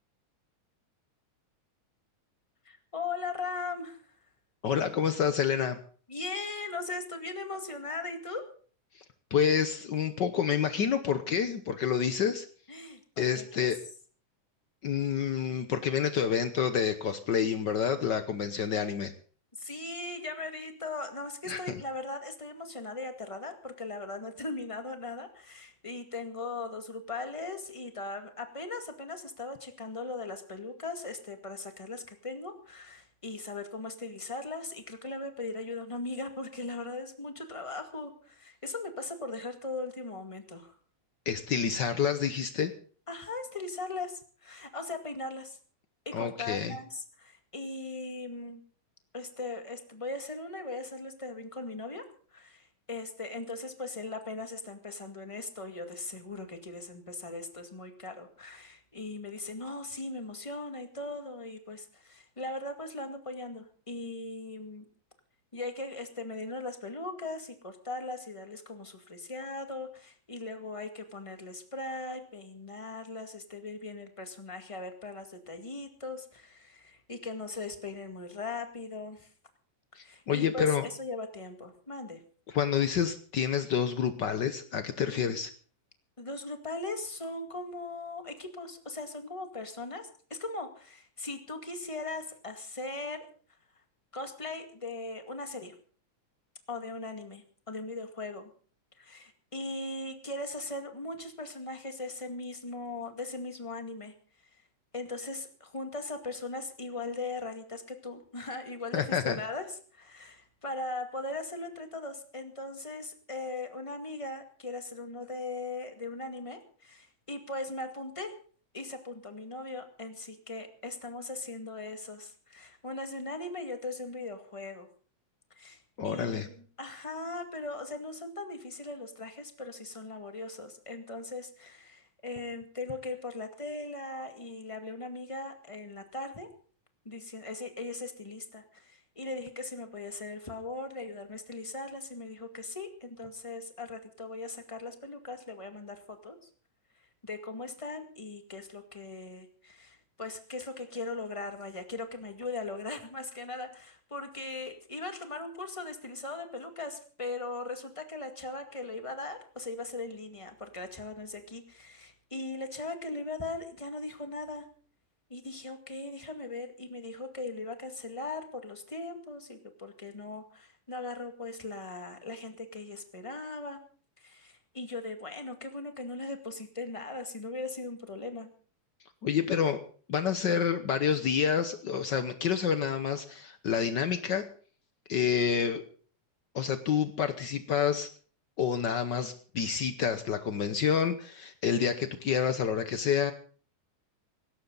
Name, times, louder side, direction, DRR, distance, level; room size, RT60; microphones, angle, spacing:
voice 1, 2.6-4.1 6.1-8.5 12.7-13.7 19.6-40.7 43.1-45.6 46.0-48.6 49.1-64.8 65.5-79.3 79.9-82.2 85.1-85.4 86.2-93.3 94.1-95.7 96.7-98.5 99.0-104.1 104.9-118.3 118.7-124.9 125.6-136.5 137.0-146.5 147.2-164.7 165.3-173.8 174.2-178.5, left 3 dB, 15° left, 6 dB, 1.7 m, -39 dB
voice 2, 4.6-5.8 8.9-9.0 9.3-12.5 13.2-13.8 14.8-19.1 21.5-21.6 41.3-42.7 46.1-46.8 80.0-80.9 82.5-85.5 108.9-109.4 126.0-126.5 179.2-179.8 180.1-184.5 185.1-185.8 186.5-188.1 188.6-193.3, left 8 dB, 80° left, 10 dB, 0.9 m, -28 dB
19.0 x 17.0 x 4.0 m, 0.42 s
omnidirectional pair, 3.4 m